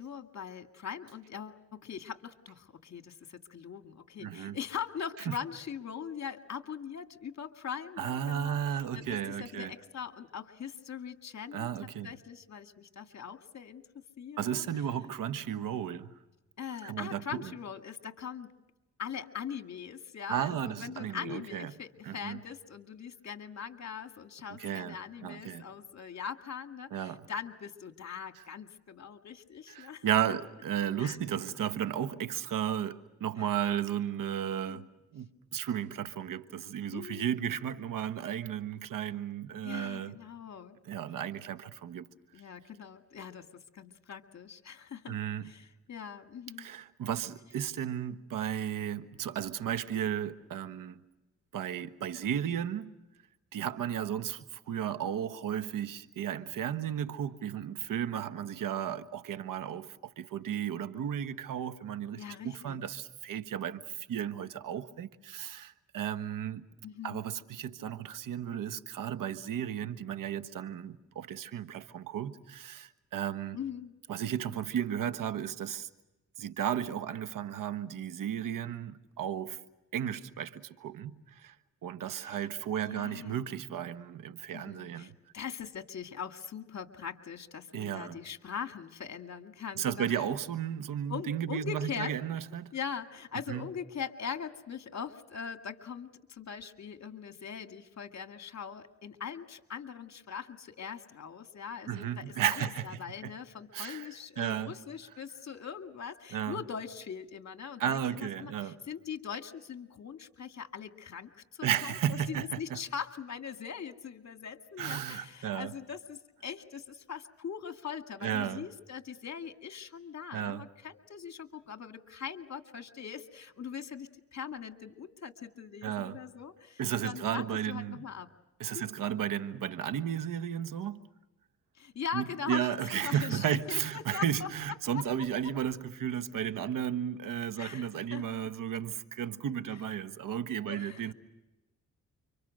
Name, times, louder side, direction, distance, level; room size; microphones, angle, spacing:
voice 1, 0.0-14.7 16.6-18.5 19.0-30.1 31.0-31.6 33.4-33.5 34.7-34.9 36.9-37.3 39.6-40.8 42.3-45.2 45.4-46.7 62.2-62.8 66.8-67.2 73.5-73.9 82.2-82.5 82.8-83.6 84.5-90.3 91.1-92.1 92.7-128.3 128.7-128.9 131.8-134.5 134.9-135.0 137.6-138.5 139.7-139.8 140.7-141.1, left 7 dB, 55° left, 2.1 m, -41 dB
voice 2, 4.2-4.6 5.2-5.3 8.0-9.7 11.5-12.1 14.4-16.1 16.8-17.5 20.3-21.7 22.0-22.4 24.6-25.0 25.2-25.6 26.9-27.2 28.4-28.5 29.7-34.9 35.1-40.2 40.8-42.1 45.1-45.5 46.6-51.0 51.5-52.9 53.5-66.7 67.0-73.6 74.1-75.9 76.4-79.6 79.9-81.5 81.8-85.1 87.7-88.2 89.8-92.7 93.5-93.7 101.9-102.9 103.2-103.3 103.7-104.1 104.4-104.7 106.3-106.6 107.8-108.8 111.6-112.8 114.8-115.7 118.2-118.7 120.3-120.7 125.8-126.2 126.8-128.0 128.6-131.0 132.1-141.1, right 9 dB, 80° right, 1.4 m, -34 dB
30.0 x 25.0 x 6.5 m
cardioid pair, 70°, 32 cm